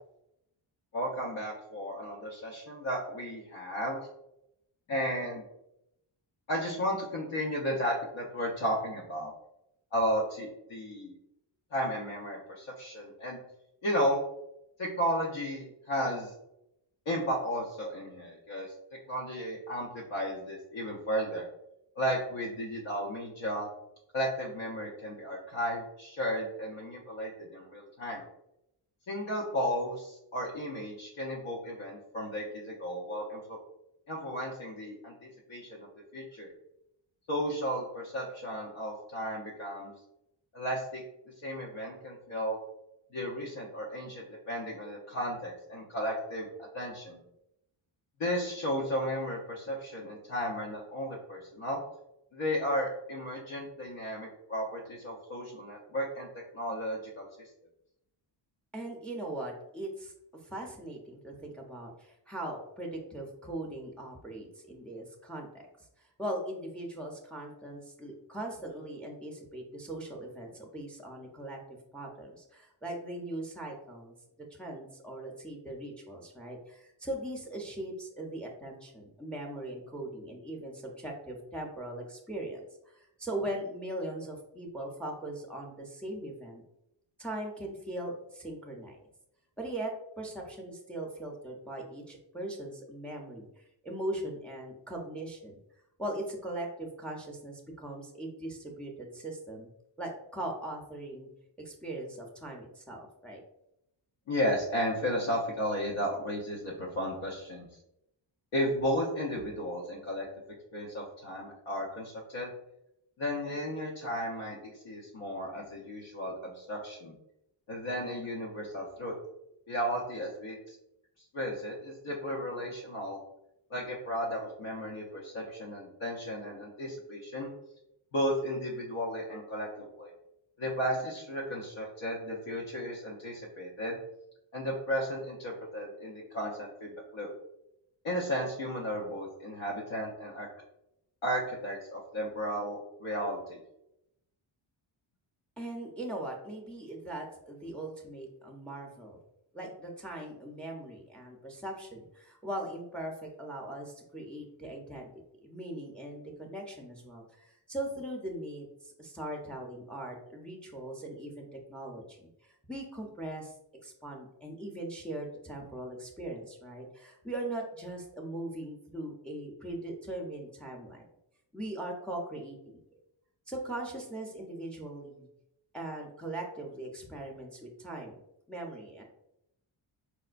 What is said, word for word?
Welcome back for another session that we have. And I just want to continue the topic that we're talking about, about the, the time and memory perception. And, you know, technology has impact also in here because technology amplifies this even further. Like with digital media, collective memory can be archived, shared, and manipulated in real time. Single post or image can evoke events from decades ago while influ- influencing the anticipation of the future. Social perception of time becomes elastic. The same event can feel the recent or ancient depending on the context and collective attention. This shows how memory perception and time are not only personal, they are emergent dynamic properties of social network and technological systems. And you know what? It's fascinating to think about how predictive coding operates in this context. Well, individuals constantly, constantly anticipate the social events based on the collective patterns, like the news cycles, the trends, or let's say the rituals, right? So this uh, shapes the attention, memory encoding, and even subjective temporal experience. So when millions of people focus on the same event, time can feel synchronized. But yet, perception is still filtered by each person's memory, emotion, and cognition. While its collective consciousness becomes a distributed system, like co authoring experience of time itself, right? Yes, and philosophically, that raises the profound questions. If both individuals and collective experience of time are constructed, then linear time might exist more as a usual abstraction than a universal truth. Reality, as we ex- experience it, is deeply relational, like a product of memory, perception, and attention and anticipation, both individually and collectively. The past is reconstructed, the future is anticipated, and the present interpreted in the constant feedback loop. In a sense, humans are both inhabitants and arch- architects of temporal reality. And you know what? Maybe that's the ultimate uh, marvel. Like the time, uh, memory, and perception, while imperfect, allow us to create the identity, meaning, and the connection as well. So, through the myths, storytelling, art, rituals, and even technology, we compress, expand, and even share the temporal experience, right? We are not just uh, moving through a predetermined timeline, we are co creating it. So, consciousness individually and collectively experiments with time, memory,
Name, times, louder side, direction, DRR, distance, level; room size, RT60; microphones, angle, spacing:
voice 1, 0.9-4.1 4.9-5.4 6.5-9.3 9.9-11.1 11.7-13.4 13.8-14.2 14.8-16.3 17.1-18.7 19.1-21.4 22.0-23.7 24.1-28.2 29.1-33.6 34.1-36.5 37.3-39.9 40.5-41.0 41.4-42.6 43.1-47.2 48.2-51.8 52.3-56.3 56.5-57.3 104.3-107.7 108.5-110.3 110.7-112.5 113.2-117.2 117.7-119.1 119.7-120.8 121.3-123.2 123.7-127.5 128.1-130.1 130.6-134.0 134.5-137.3 138.0-140.5 141.2-143.6, equal, 80° left, -3 dB, 0.8 m, -34 dB
voice 2, 58.7-65.6 66.2-71.6 71.9-74.1 74.5-86.6 87.2-89.0 89.6-95.6 96.0-99.7 100.0-101.3 101.6-103.4 145.6-149.2 149.5-153.1 153.4-155.1 155.4-163.5 163.8-171.1 171.5-172.6 173.5-175.3 175.7-178.2 178.5-179.0, right 1 dB, ahead, 1 dB, 0.5 m, -40 dB
4.4 x 2.1 x 2.4 m, 0.82 s
wide cardioid pair, 110°, 48 cm